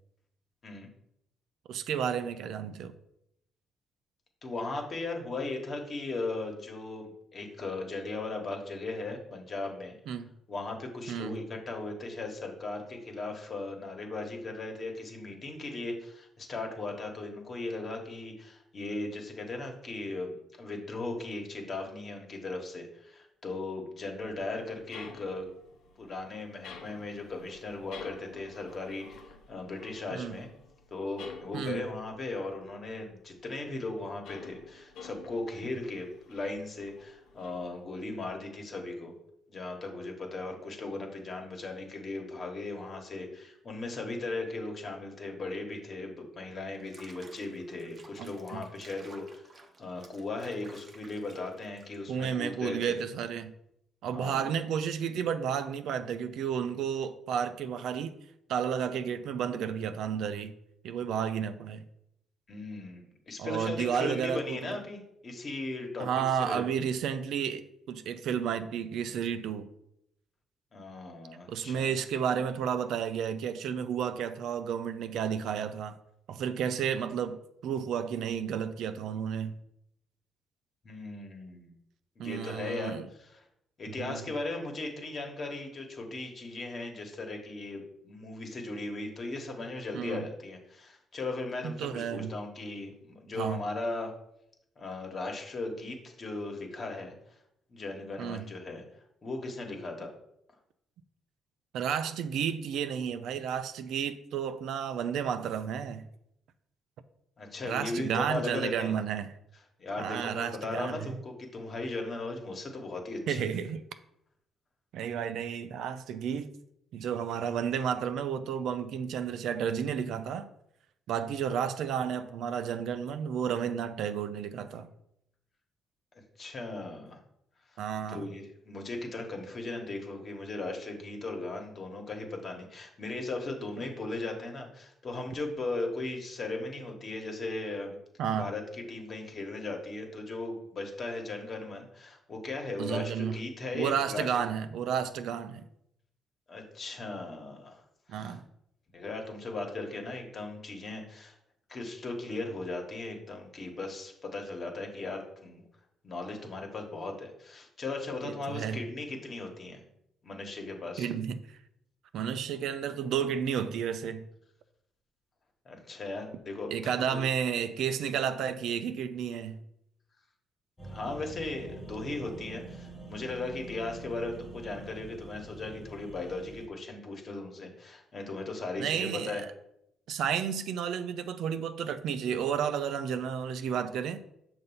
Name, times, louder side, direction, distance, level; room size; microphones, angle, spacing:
voice 1, 1.7-2.9 10.1-10.3 11.1-11.4 30.1-30.4 31.5-31.8 48.2-48.6 52.1-53.5 54.0-58.2 58.5-60.5 60.8-61.8 63.4-64.8 66.0-69.7 71.5-76.0 76.3-79.6 82.2-83.1 84.0-84.3 89.9-90.3 91.6-92.3 93.4-93.6 98.2-98.5 101.7-106.1 107.7-109.3 110.0-111.2 113.3-113.8 114.9-116.5 116.9-120.5 121.1-124.9 127.8-128.3 138.2-138.5 142.8-143.4 143.7-145.7 148.1-148.4 158.2-158.8 161.0-161.6 162.1-164.3 166.7-169.6 178.8-179.5 180.1-184.2, right 8 dB, 80° right, 0.4 m, -32 dB
voice 2, 4.4-9.9 10.5-25.4 26.0-30.5 30.9-39.1 39.5-49.4 49.8-53.0 54.1-54.5 62.5-66.1 66.4-66.6 70.7-71.9 80.8-81.7 82.2-83.0 83.8-94.1 94.8-97.1 97.7-98.8 99.2-100.1 107.4-109.0 109.8-113.5 126.4-127.2 128.1-138.0 138.3-138.6 138.9-144.5 146.5-147.8 148.1-148.4 148.9-151.3 151.7-155.6 156.0-159.8 160.2-161.1 165.6-167.2 170.9-179.4, left 2 dB, 45° left, 1.3 m, -37 dB
sound 1, 24.2-33.4 33.6-38.3, left 5 dB, 85° left, 0.7 m, -51 dB
Water / Bathtub (filling or washing), 46.7-52.2, right 3 dB, 40° right, 0.8 m, -55 dB
sound 2, 170.8-176.7, right 2 dB, 15° left, 1.2 m, -46 dB
6.6 x 2.6 x 5.5 m
cardioid pair, 90°, 0 cm